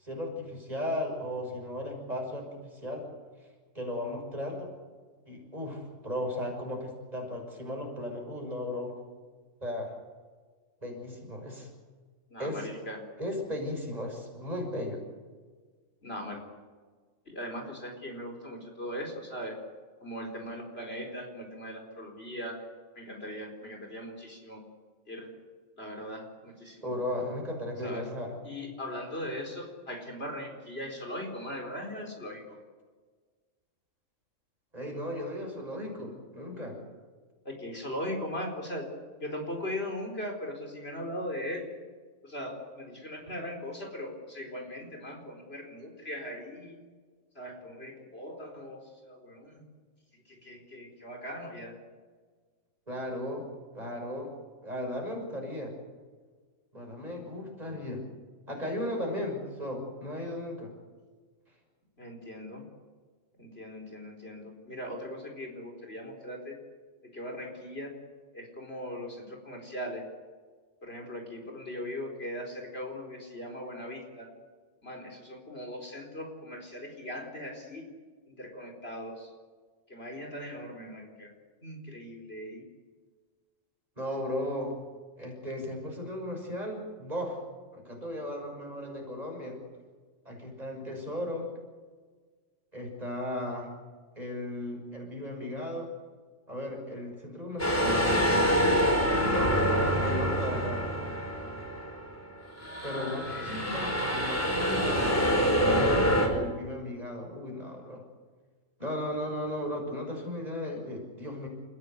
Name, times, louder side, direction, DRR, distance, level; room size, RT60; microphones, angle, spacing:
voice 1, 0.0-3.0 3.7-4.7 5.3-8.9 9.6-9.9 10.8-11.7 12.4-12.7 13.2-15.0 26.8-28.3 34.7-36.8 52.9-53.4 53.7-54.3 54.6-55.8 56.7-58.1 58.5-60.7 84.0-84.7 85.2-87.4 87.7-89.6 90.2-91.5 92.7-93.7 94.2-95.9 96.5-100.8 102.8-105.0 105.6-108.1 108.8-111.5, left 1 dB, 30° right, 1 dB, 6.5 m, -36 dB
voice 2, 12.3-13.0 16.0-16.4 17.3-19.6 20.0-22.6 22.9-24.6 25.1-25.3 25.8-26.9 27.8-28.1 28.4-32.6 37.4-38.8 39.2-41.6 42.2-46.7 47.3-49.7 50.3-51.8 62.0-62.6 63.4-66.6 67.1-67.9 68.3-70.0 70.8-74.3 74.8-77.9 78.3-79.3 79.9-81.3 81.6-82.6 102.9-103.6, equal, 50° left, 2 dB, 4.7 m, -39 dB
sound 1, 97.6-102.2 102.6-106.3, equal, 10° left, 5.1 m, -26 dB
30.0 x 16.0 x 8.2 m, 1.5 s
omnidirectional pair, 1.3 m